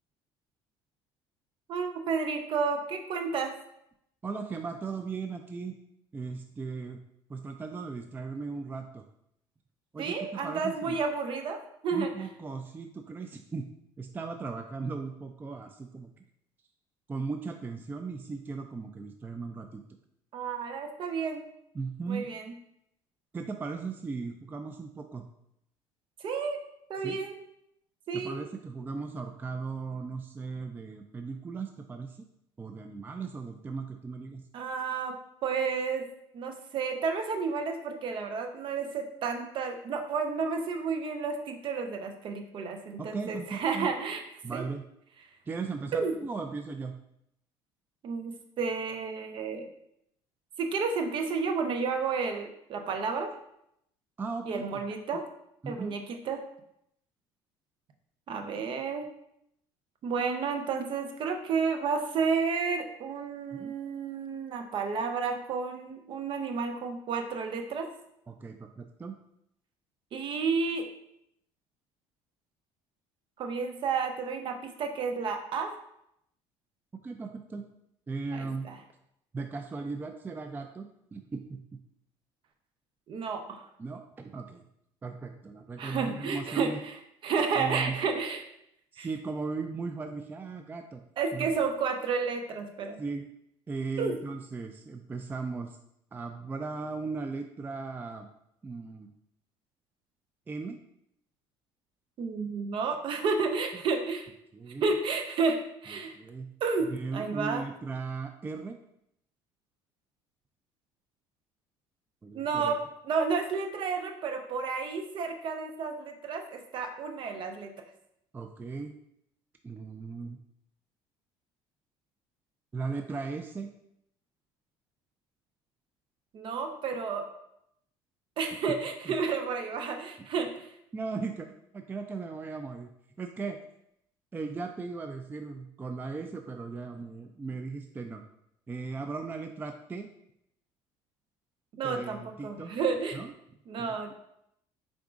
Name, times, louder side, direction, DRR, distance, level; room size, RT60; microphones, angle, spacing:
voice 1, 1.7-3.5 10.0-12.3 20.3-21.4 22.1-22.5 26.2-26.6 26.9-27.4 28.1-28.4 34.5-35.1 35.4-36.1 36.3-44.2 44.5-44.6 45.9-46.1 48.0-49.7 50.6-53.3 54.5-55.2 55.7-56.4 58.3-59.1 60.0-67.9 70.1-70.9 73.4-75.7 78.3-78.8 83.1-83.7 85.8-87.0 87.2-88.4 89.0-89.1 91.2-93.0 94.0-94.2 102.2-104.3 104.8-105.6 105.8-106.1 106.6-107.6 112.3-112.8 113.0-117.7 126.3-127.2 128.4-130.7 141.8-143.2 143.7-144.1, right 5 dB, 50° right, 5 dB, 0.7 m, -31 dB
voice 2, 4.2-5.7 6.1-7.0 7.3-9.0 9.9-11.0 11.9-13.7 14.0-16.1 17.1-19.8 21.7-22.3 23.3-25.2 27.0-27.2 28.1-32.2 32.6-34.4 43.0-43.9 44.4-44.8 45.5-46.9 54.2-54.8 55.1-55.2 55.6-55.9 63.5-63.8 68.3-69.2 77.0-77.6 78.1-78.7 79.3-80.9 81.1-81.8 83.8-84.6 85.0-86.8 87.5-88.0 88.9-91.0 91.3-91.5 93.0-93.3 93.7-95.8 96.1-98.3 98.6-99.1 100.5-100.8 103.7-103.8 104.5-104.9 105.9-106.5 106.8-108.8 112.2-112.8 118.3-118.9 119.6-120.4 122.7-123.7 129.1-129.2 130.9-131.5 131.7-132.9 133.2-133.6 134.3-138.2 138.7-140.1 141.8-142.7 143.1-143.3 143.8-144.1, right 4 dB, 20° right, 6 dB, 0.3 m, -37 dB
4.8 x 3.6 x 2.4 m, 0.76 s
supercardioid pair, 90°, 11 cm